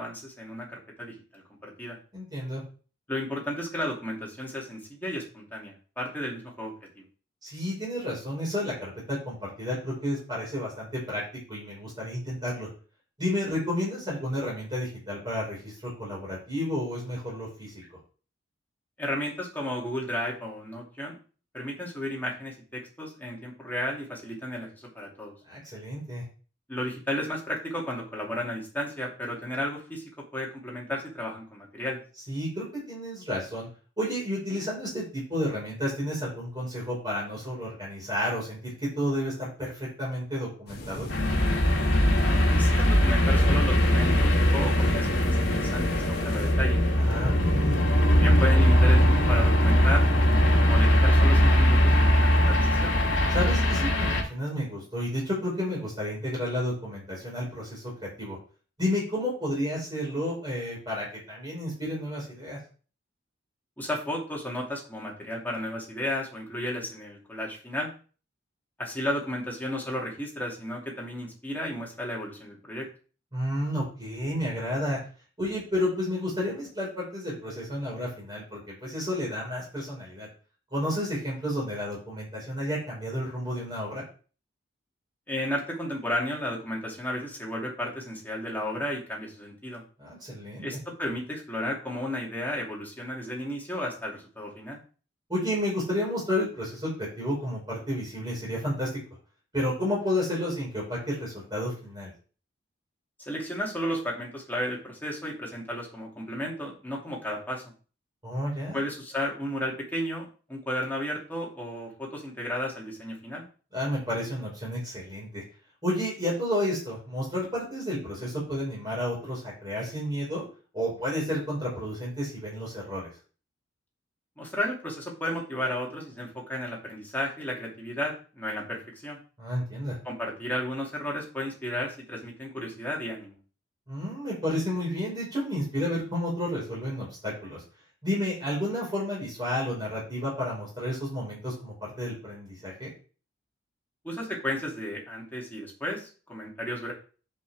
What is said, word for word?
avances en una carpeta digital compartida. Entiendo. Lo importante es que la documentación sea sencilla y espontánea, parte del mismo juego creativo. Sí, tienes razón, eso de la carpeta compartida creo que es parece bastante práctico y me gustaría intentarlo. Dime, ¿recomiendas alguna herramienta digital para registro colaborativo o es mejor lo físico? Herramientas como Google Drive o Notion permiten subir imágenes y textos en tiempo real y facilitan el acceso para todos. Ah, excelente. Lo digital es más práctico cuando colaboran a distancia, pero tener algo físico puede complementar si trabajan con materiales. Sí, creo que tienes razón. Oye, y utilizando este tipo de herramientas, ¿tienes algún consejo para no sobreorganizar o sentir que todo debe estar perfectamente documentado? Necesitan documentar solo los momentos o conversaciones interesantes o cada detalle. Ah, ok. También pueden limitar el tiempo para documentar o dedicar solo cinco minutos a cada sesión. ¿Sabes qué? Sí, que mencionas me gustó y de hecho creo que me gustaría integrar la documentación al proceso creativo. Dime, ¿cómo podría hacerlo eh, para que también inspire nuevas ideas? Usa fotos o notas como material para nuevas ideas o inclúyelas en el collage final. Así la documentación no solo registra, sino que también inspira y muestra la evolución del proyecto. Mm, ok, me agrada. Oye, pero pues me gustaría mezclar partes del proceso en la obra final, porque pues eso le da más personalidad. ¿Conoces ejemplos donde la documentación haya cambiado el rumbo de una obra? En arte contemporáneo, la documentación a veces se vuelve parte esencial de la obra y cambia su sentido. Ah, excelente. Esto permite explorar cómo una idea evoluciona desde el inicio hasta el resultado final. Oye, me gustaría mostrar el proceso creativo como parte visible, sería fantástico. Pero ¿cómo puedo hacerlo sin que opaque el resultado final? Selecciona solo los fragmentos clave del proceso y preséntalos como complemento, no como cada paso. Oh, ya. Puedes usar un mural pequeño, un cuaderno abierto o fotos integradas al diseño final. Ah, me parece una opción excelente. Oye, y a todo esto, ¿mostrar partes del proceso puede animar a otros a crear sin miedo o puede ser contraproducente si ven los errores? Mostrar el proceso puede motivar a otros si se enfoca en el aprendizaje y la creatividad, no en la perfección. Ah, entiendo. Compartir algunos errores puede inspirar si transmiten curiosidad y ánimo. Mm, me parece muy bien. De hecho, me inspira a ver cómo otros resuelven obstáculos. Dime, ¿alguna forma visual o narrativa para mostrar esos momentos como parte del aprendizaje? Usa secuencias de antes y después, comentarios bre-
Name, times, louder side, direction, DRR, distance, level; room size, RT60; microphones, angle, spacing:
voice 1, 0.0-2.0 3.1-7.0 19.0-21.2 21.5-25.3 26.7-30.0 30.3-32.0 42.1-46.8 48.1-50.1 50.6-52.9 63.8-67.9 68.8-72.9 85.3-89.8 90.6-94.8 103.3-107.6 108.7-113.4 124.4-129.2 130.0-133.3 144.0-146.9, left 1 dB, 10° left, -3 dB, 2.8 m, -33 dB
voice 2, 2.1-2.6 7.4-11.2 11.5-12.7 13.2-17.8 25.5-26.2 32.3-33.7 34.0-41.1 47.0-47.8 53.3-57.9 58.2-58.4 58.8-62.6 73.3-75.0 75.4-80.3 80.7-84.0 90.0-90.6 95.3-98.9 99.5-102.1 108.2-108.8 113.7-115.4 115.8-120.4 120.7-123.1 129.4-130.0 133.9-137.6 138.0-142.9, left 1 dB, 20° right, -5 dB, 5.1 m, -31 dB
sound 1, 40.7-46.5, left 1 dB, 55° left, 1.7 m, -39 dB
sound 2, 41.1-54.2, equal, 75° left, 2.3 m, -21 dB
10.5 x 5.7 x 3.5 m, 0.37 s
head